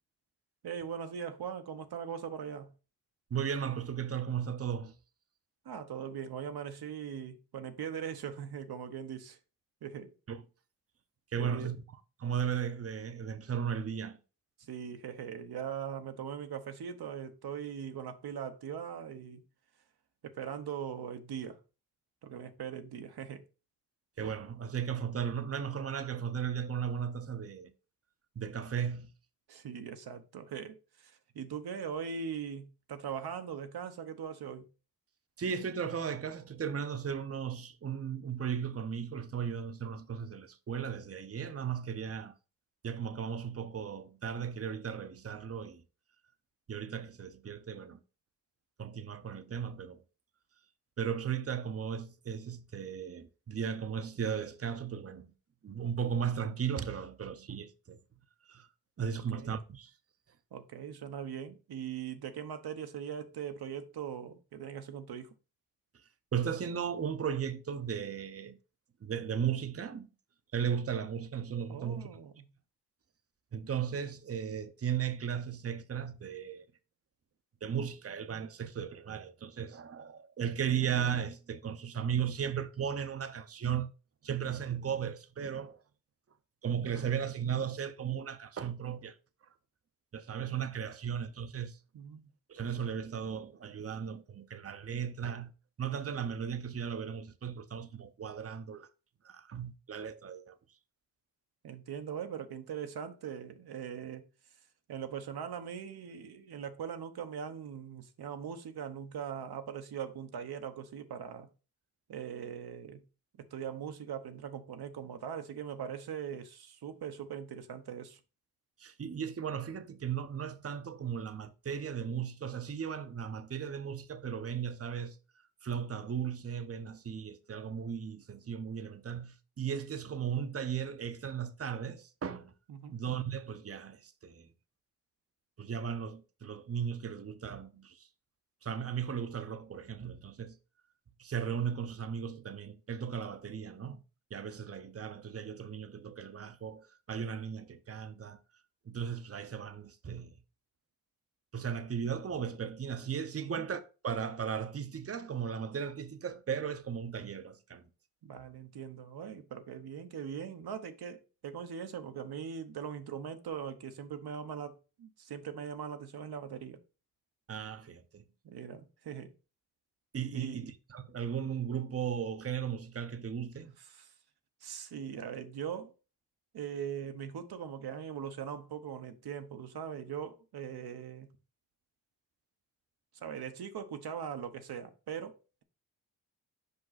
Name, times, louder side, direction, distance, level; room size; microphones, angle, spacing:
voice 1, 0.6-2.7 5.6-9.4 9.8-10.1 11.4-11.7 14.6-19.4 20.2-21.6 22.2-23.4 29.5-34.7 59.3-59.6 60.5-65.3 71.7-72.5 91.9-92.3 101.6-104.2 104.9-111.5 112.1-113.0 113.4-118.2 132.7-133.0 153.3-153.6 158.2-166.8 168.4-169.3 170.3-170.7 173.9-174.0 174.6-175.9 176.5-181.3 183.2-185.6, right 8 dB, 65° right, 1.0 m, -41 dB
voice 2, 3.3-4.9 10.3-10.4 11.3-11.8 12.2-14.2 24.2-27.7 28.4-29.1 35.4-42.3 42.8-45.8 46.7-48.0 48.8-50.0 51.0-55.3 55.6-58.0 58.5-58.7 59.0-59.9 65.9-66.0 66.3-68.6 69.0-70.1 70.5-72.1 73.5-76.7 77.6-83.9 84.2-85.8 86.6-89.2 90.1-91.8 92.5-95.5 95.8-98.9 99.2-100.6 118.8-125.2 125.6-132.5 132.9-134.5 135.6-138.1 138.6-140.6 141.2-144.0 144.3-148.4 148.8-150.3 151.5-157.9 167.5-168.2 170.1-173.7, right 7 dB, 35° right, 0.8 m, -36 dB
5.4 x 5.2 x 4.1 m
supercardioid pair, 55°, 41 cm